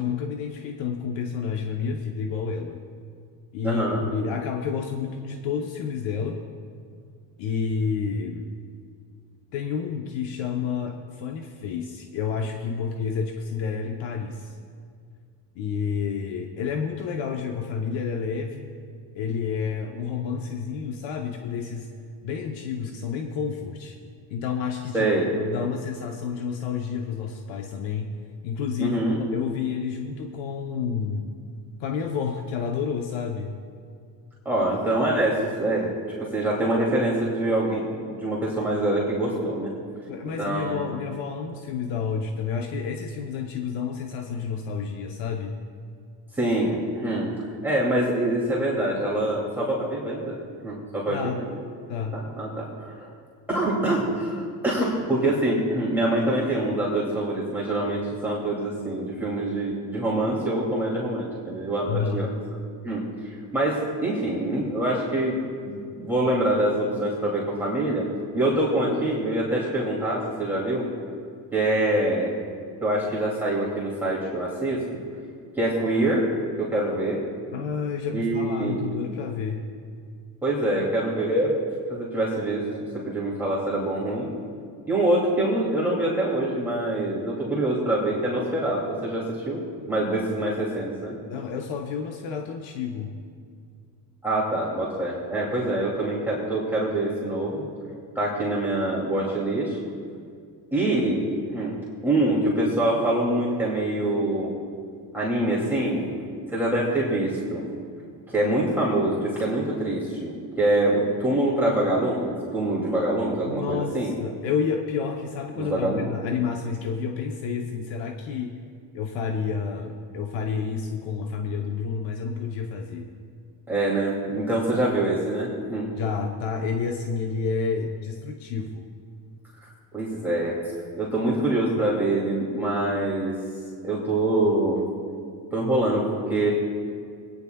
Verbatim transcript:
nunca me identifiquei tanto com o personagem na minha vida, igual ela. E, uhum. e acaba que eu gosto muito de todos os filmes dela. E tem um que chama Funny Face. Eu acho que em português é tipo Cinderela em Paris. E ele é muito legal de ver com a família, ele é leve. Ele é um romancezinho, sabe? Tipo desses bem antigos, que são bem comfort. Então acho que tipo, dá uma sensação de nostalgia para os nossos pais também. Inclusive, uhum. eu vi ele junto com, com a minha avó, que ela adorou, sabe? Ó, então é dessas, é, tipo assim, já tem uma referência de alguém, de uma pessoa mais velha que gostou, né? Mas então... minha avó, minha avó ama os filmes da Audrey também. Eu acho que esses filmes antigos dão uma sensação de nostalgia, sabe? Sim. Hum. É, mas isso é verdade. Ela só vai ver, mas hum, só vai ver. Tá. Tá. Ah, tá. Porque assim, minha mãe também tem uns atores favoritos, mas geralmente são atores assim, de filmes de, de romance ou comédia romântica. Né? Eu acho engraçado. Hum. Mas, enfim, eu acho que vou lembrar das opções para ver com a família. E eu tô com aqui, eu ia até te perguntar se você já viu, que é. Eu acho que já saiu aqui no site que eu assisto, que é Queer, que eu quero ver. Ah, eu já me falar, tô doido pra ver. Pois é, eu quero ver. Se você tivesse visto, você podia me falar se era bom ou ruim. E um outro que eu não, eu não vi até hoje, mas eu tô curioso pra ver, que é Nosferatu. Você já assistiu? Mas desses mais recentes, né? Não, eu só vi o Nosferatu antigo. Ah, tá, bota fé. É, pois é, eu também quero, tô, quero ver esse novo. Tá aqui na minha watchlist. E um que o pessoal falou muito que é meio anime assim, você já deve ter visto, que é muito famoso, diz que é muito triste, que é o Túmulo para Vagalumes, Túmulo de Vagalumes, alguma Nossa, coisa assim. Eu ia, pior que sabe quando eu vi animações que eu vi, eu pensei assim, será que eu faria, eu faria isso com a família do Bruno, mas eu não podia fazer. É, né? Então você já viu esse, né? Hum. Já, tá? Ele assim, ele é destrutivo. Pois é, eu tô muito curioso pra ver ele, mas eu tô, tô enrolando, porque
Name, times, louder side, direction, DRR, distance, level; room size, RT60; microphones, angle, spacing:
voice 1, 0.0-2.8 3.5-6.4 7.4-8.5 9.5-14.6 15.6-18.7 19.1-21.9 22.2-24.0 24.3-25.1 25.3-28.1 28.4-29.0 29.3-31.3 31.8-33.5 40.1-45.6 51.1-51.4 51.9-52.2 61.9-62.3 77.5-79.6 91.3-93.1 113.5-118.6 118.9-123.1 126.0-128.8, left 6 dB, 85° left, 3 dB, 0.9 m, -30 dB
voice 2, 3.6-4.0 24.9-25.3 28.8-29.2 34.4-35.9 36.2-39.7 40.4-40.8 46.4-47.3 47.6-50.3 50.6-51.5 52.1-53.1 53.5-62.3 62.8-65.3 65.6-68.0 68.3-70.9 71.5-72.3 72.8-74.8 75.6-76.2 76.6-77.2 78.1-78.8 80.4-81.5 81.9-82.6 83.0-84.3 84.9-89.6 89.9-91.2 94.2-97.6 98.1-99.8 100.7-101.2 101.5-101.7 102.0-104.6 105.1-106.0 106.5-107.7 108.3-114.1 115.6-116.1 123.7-125.9 129.9-130.5 131.0-133.3 133.8-134.9 135.5-136.5, right 1 dB, 5° right, -7 dB, 2.5 m, -25 dB
25.5 x 9.7 x 2.3 m, 2.2 s
cardioid pair, 115°, 44 cm